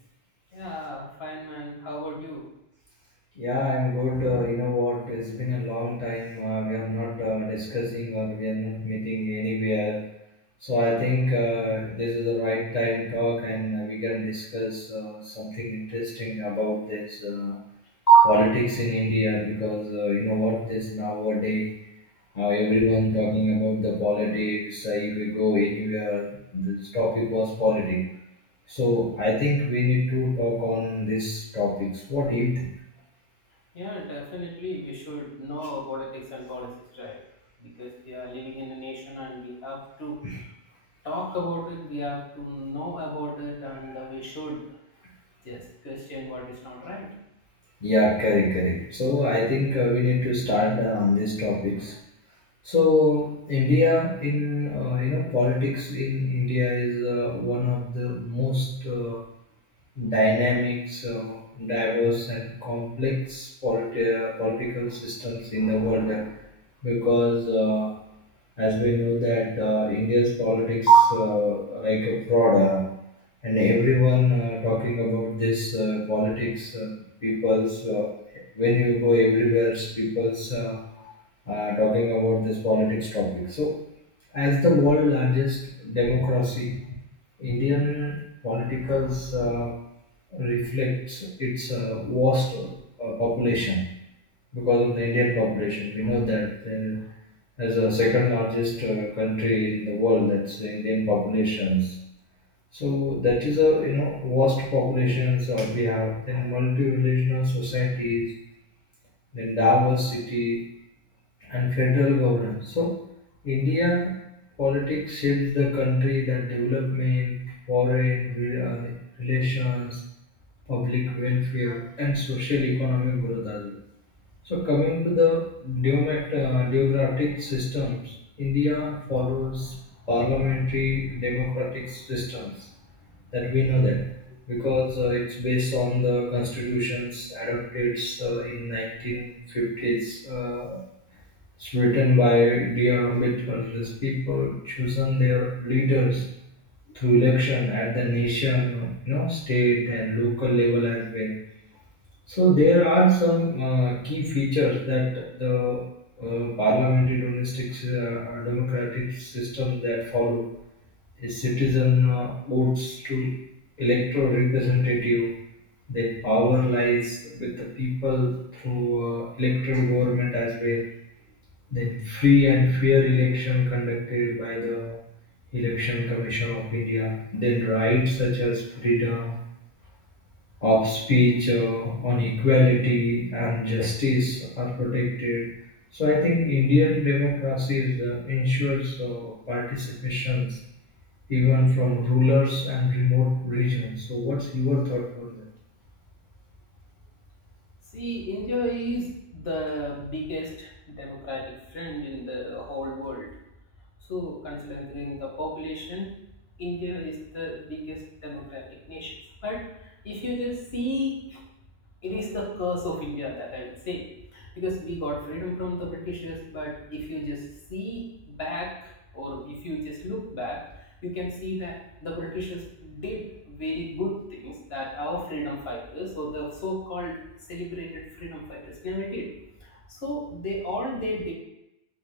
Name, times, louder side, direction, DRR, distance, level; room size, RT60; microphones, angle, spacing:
voice 1, 0.5-2.4 33.7-37.2 37.6-40.2 41.0-44.8 45.4-47.1 86.7-86.8 197.9-203.3 204.1-206.1 206.6-209.2 209.4-211.4 212.0-214.0 214.3-217.4 217.7-220.6 221.0-227.2 227.5-229.3 229.6-231.3, left 1 dB, 75° left, -2 dB, 1.1 m, -33 dB
voice 2, 3.4-10.0 10.6-17.6 18.1-21.7 22.3-26.3 26.5-28.0 28.7-32.8 40.2-40.4 47.8-52.0 52.6-59.2 60.0-66.4 66.8-68.0 68.6-72.9 73.4-80.8 81.5-83.8 84.3-86.8 87.4-89.8 90.3-92.7 93.0-93.8 94.5-97.0 97.6-102.0 102.7-108.3 109.3-110.6 111.4-113.1 113.4-114.2 114.6-120.0 120.7-123.8 124.4-129.8 130.1-132.7 133.3-134.2 134.5-140.8 141.6-146.3 146.9-151.4 152.3-155.8 156.2-160.4 161.2-163.5 163.8-165.4 165.9-170.9 171.7-175.0 175.5-179.4 180.6-185.5 185.9-190.6 191.3-195.4, left 1 dB, 45° left, -5 dB, 0.7 m, -24 dB
3.8 x 2.2 x 3.1 m, 0.84 s
omnidirectional pair, 1.0 m